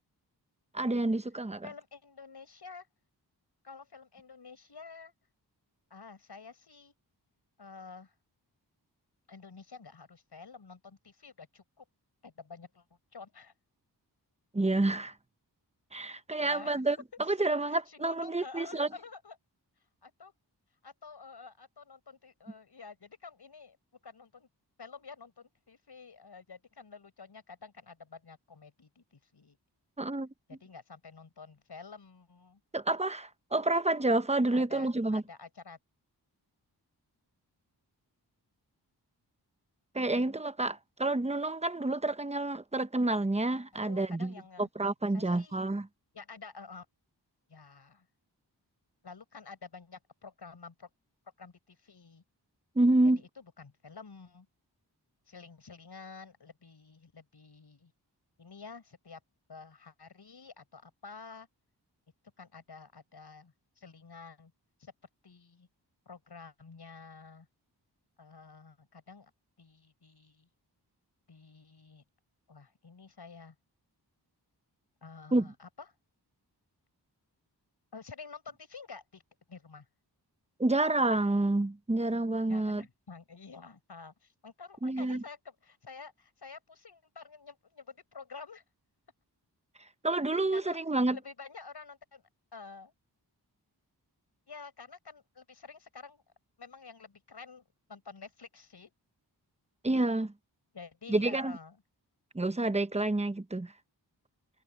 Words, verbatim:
Ada yang disuka nggak, Kak? Film Indonesia, kalau film Indonesia, ah saya sih eh, Indonesia nggak harus film, nonton T V udah cukup. Ada banyak lelucon. Iya. Kayak Ya, apa tuh? Aku jarang banget si nonton Nunung, T V eh, soalnya. atau atau eh, atau nonton ti- eh, ya jadi kan ini bukan nonton film ya, nonton T V, eh, jadi kan leluconnya kadang kan ada banyak komedi di T V, Heeh. jadi nggak sampai nonton film. Tuh, apa? Opera Van Java dulu itu ada lucu banget. ada acara. Kayak yang itu loh, Kak. Kalau di Nunung kan dulu terkenal terkenalnya ada Oh, di kadang yang eh, Opera Van saya sih Java. ya ada, eh, eh, ya lalu kan ada banyak program program di T V, jadi Mhm. itu bukan film, seling-selingan, lebih lebih ini ya, setiap eh, hari atau apa itu kan ada ada selingan seperti programnya, eh, kadang di di di wah ini saya eh, apa eh, sering nonton T V nggak di di rumah? Jarang, jarang Ya, banget. emang iya. Ah, Maka, makanya Iya. saya ke- saya saya pusing ntar nyebut, nyebutin program. Kalau dulu Karena sering banget. lebih banyak orang nonton, eh, ya karena kan lebih sering sekarang memang yang lebih keren nonton Netflix sih. Iya. Jadi Jadi kan eh, nggak usah ada iklannya gitu.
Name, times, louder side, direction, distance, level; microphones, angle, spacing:
voice 1, 0.7-1.7 14.5-15.1 15.9-18.9 30.0-30.3 32.7-35.2 39.9-44.3 44.6-45.9 52.7-53.2 75.3-75.5 80.6-82.8 84.8-85.2 90.0-91.2 99.8-100.3 101.1-101.5 102.3-103.7, right 2 dB, 15° right, 1.0 m, -29 dB
voice 2, 1.6-2.9 3.6-5.1 5.9-6.9 7.6-8.1 9.3-11.8 12.2-12.9 13.1-13.5 16.4-16.8 17.4-19.4 20.0-20.3 20.8-23.8 24.0-24.5 24.8-29.6 30.6-32.6 34.5-35.8 43.7-44.7 45.1-45.6 46.1-46.9 47.5-48.1 49.0-50.9 51.4-52.2 53.0-54.5 55.3-57.9 58.4-59.2 59.5-61.5 62.4-64.5 64.8-64.9 65.2-65.7 66.1-67.5 68.2-69.3 69.6-70.5 71.3-72.0 72.5-73.6 75.0-75.9 77.9-79.2 79.5-79.9 82.5-88.6 90.5-90.8 91.1-92.2 92.5-92.9 94.5-96.2 96.6-97.6 97.9-98.9 100.7-101.8, left 5 dB, 70° left, 5.8 m, -49 dB
wide cardioid pair, 65°, 41 cm